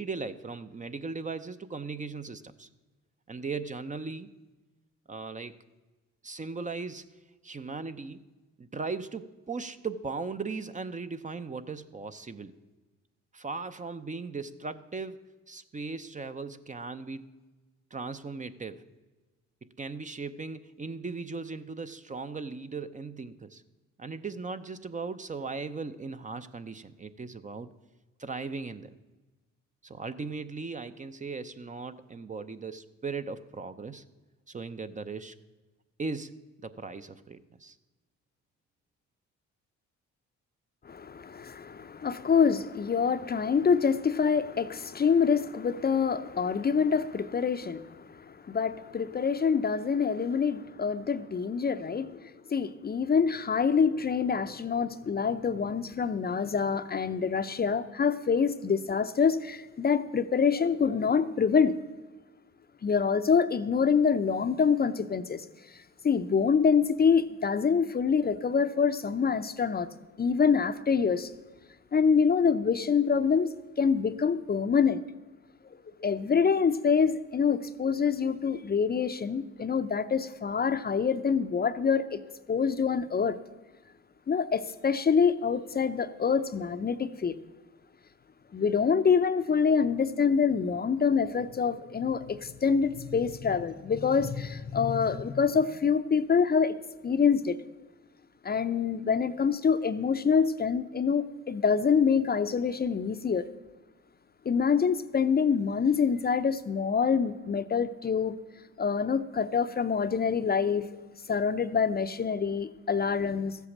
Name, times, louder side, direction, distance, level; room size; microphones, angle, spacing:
voice 1, 0.0-2.7 3.3-4.3 5.1-5.6 6.2-7.1 7.4-8.2 8.6-12.5 13.3-17.2 17.9-18.8 19.8-23.6 24.0-27.7 28.2-28.9 29.8-34.0 34.5-35.3 36.0-36.3 36.6-37.8, right 4 dB, 25° right, 0.7 m, -38 dB
voice 2, 40.8-52.2 52.5-61.7 62.8-65.4 66.0-69.9 70.2-71.3 71.9-75.0 76.0-82.2 82.5-83.4 84.3-87.4 88.5-96.7 97.0-97.6 98.4-103.5 104.4-108.4 108.8-111.0 111.3-113.6, left 6 dB, 30° left, 0.6 m, -26 dB
14.0 x 8.2 x 7.2 m
cardioid pair, 90°, 30 cm